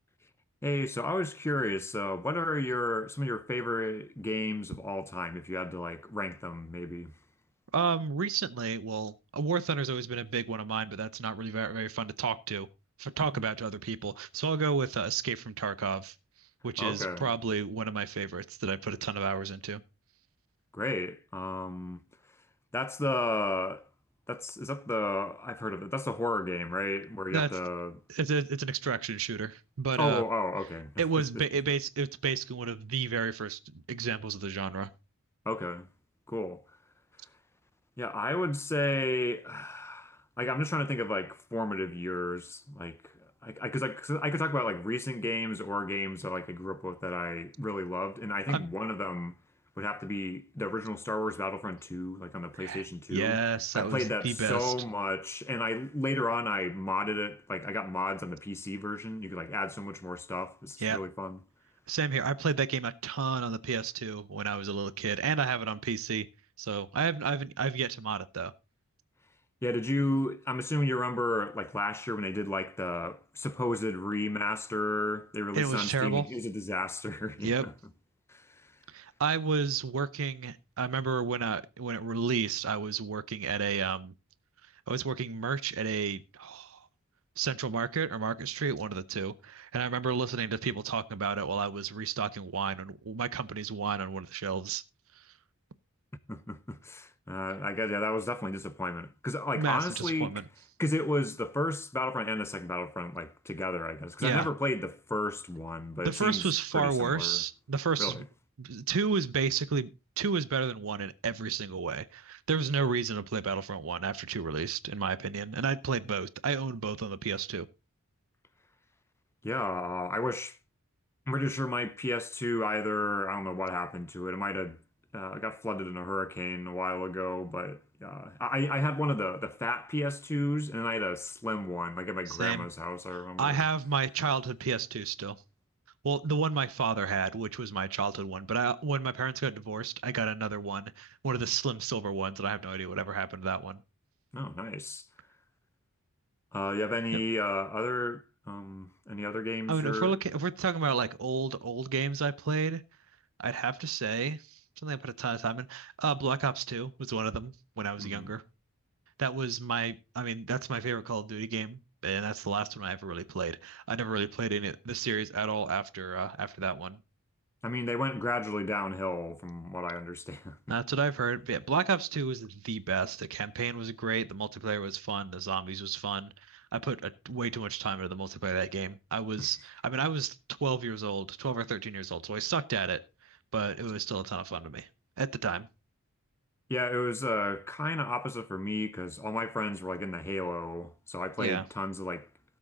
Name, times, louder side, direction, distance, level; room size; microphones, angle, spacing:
voice 1, 0.6-7.1 16.8-17.3 20.7-22.0 22.7-23.8 24.3-28.0 30.0-31.0 35.5-35.9 36.3-36.6 38.0-49.3 49.8-53.4 53.7-61.4 69.6-77.7 78.3-78.7 96.3-100.3 100.8-107.4 108.0-108.2 119.4-120.6 121.3-124.8 125.1-133.6 144.3-145.1 146.5-150.1 158.0-158.3 167.6-170.6 179.4-179.5 186.7-192.3, left 1 dB, 10° left, 0.6 m, -33 dB
voice 2, 7.7-12.7 13.0-16.1 16.6-19.8 27.3-27.5 28.1-30.2 31.0-34.9 48.5-48.6 52.6-54.7 60.8-61.0 61.9-66.3 66.6-68.5 75.5-76.3 77.4-77.6 78.9-84.1 84.9-86.8 87.4-94.8 99.5-100.4 104.2-104.5 106.0-108.2 108.6-109.9 110.2-117.7 132.3-132.7 133.4-135.4 136.0-143.8 149.7-152.8 153.4-158.4 159.2-167.0 170.7-180.3 180.6-183.0 183.5-184.9 185.2-185.7 191.4-191.6, right 5 dB, 70° right, 0.6 m, -31 dB
16.5 x 7.5 x 3.8 m
head